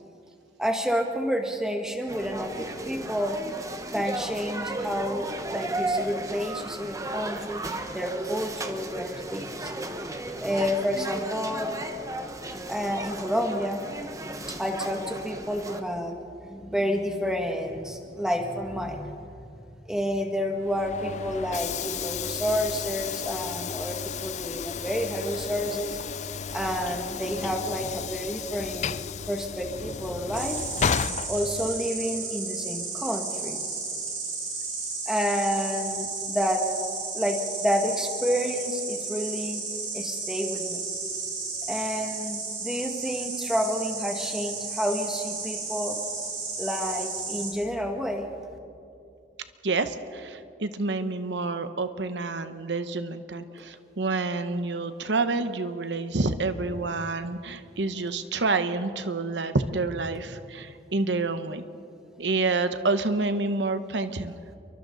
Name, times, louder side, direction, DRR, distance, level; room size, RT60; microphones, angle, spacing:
voice 1, 0.6-3.4 3.9-9.7 10.4-11.7 12.7-13.8 14.6-19.3 19.6-26.0 26.5-28.9 29.3-30.6 31.3-33.6 35.1-36.7 37.1-39.6 39.9-40.8 41.7-46.0 46.6-48.3, equal, 5° right, 2 dB, 2.0 m, -29 dB
sound 1, 2.1-15.8, right 2 dB, 20° right, 1.0 m, -35 dB
Train / Sliding door, 20.6-32.0, left 6 dB, 40° left, 0.4 m, -33 dB
Insect, 30.3-47.5, right 4 dB, 50° right, 7.3 m, -33 dB
voice 2, 49.6-61.6 62.2-64.3, right 3 dB, 85° right, 10 dB, 1.0 m, -28 dB
29.5 x 23.5 x 4.0 m, 2.6 s
head